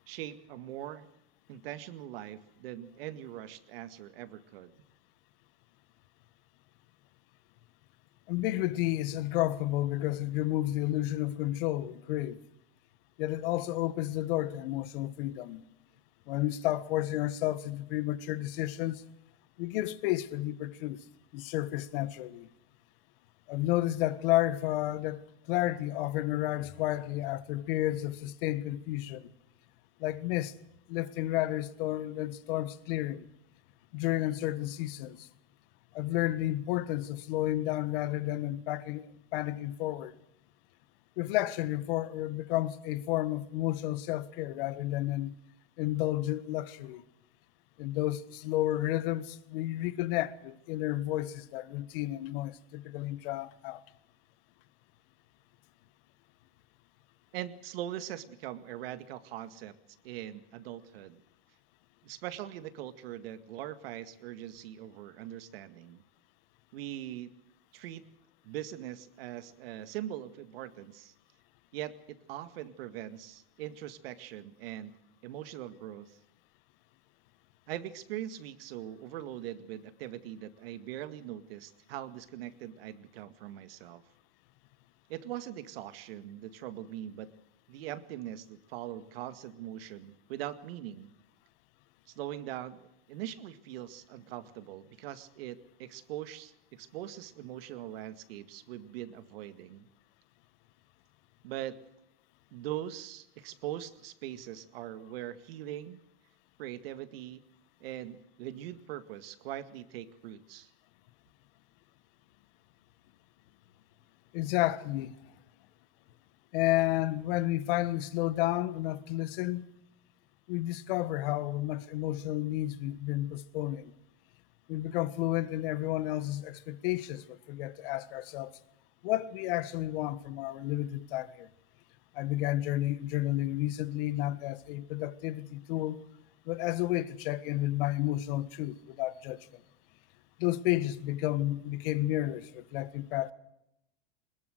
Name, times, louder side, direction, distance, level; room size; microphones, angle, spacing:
voice 1, 0.1-1.1 1.5-4.8 57.3-59.7 60.0-61.2 62.0-66.0 66.7-67.3 67.7-68.0 68.4-71.1 71.7-75.0 75.2-76.2 77.7-84.0 85.1-87.3 87.7-91.1 92.1-96.5 96.8-99.9 101.4-101.8 102.5-106.0 106.6-107.4 107.8-110.7, right 12 dB, 70° right, 2.1 m, -41 dB
voice 2, 8.3-12.4 13.2-15.6 16.3-19.0 19.6-21.0 21.3-22.5 23.5-25.2 25.5-29.3 30.0-30.5 30.9-33.3 33.9-35.3 35.9-40.1 41.2-45.3 45.8-47.0 47.8-53.8 114.3-115.1 116.5-119.7 120.5-123.9 124.7-128.5 129.0-131.5 132.1-136.0 136.5-139.6 140.4-143.3, left 15 dB, 60° left, 1.6 m, -31 dB
21.0 x 21.0 x 6.6 m
hypercardioid pair, 115°, 31 cm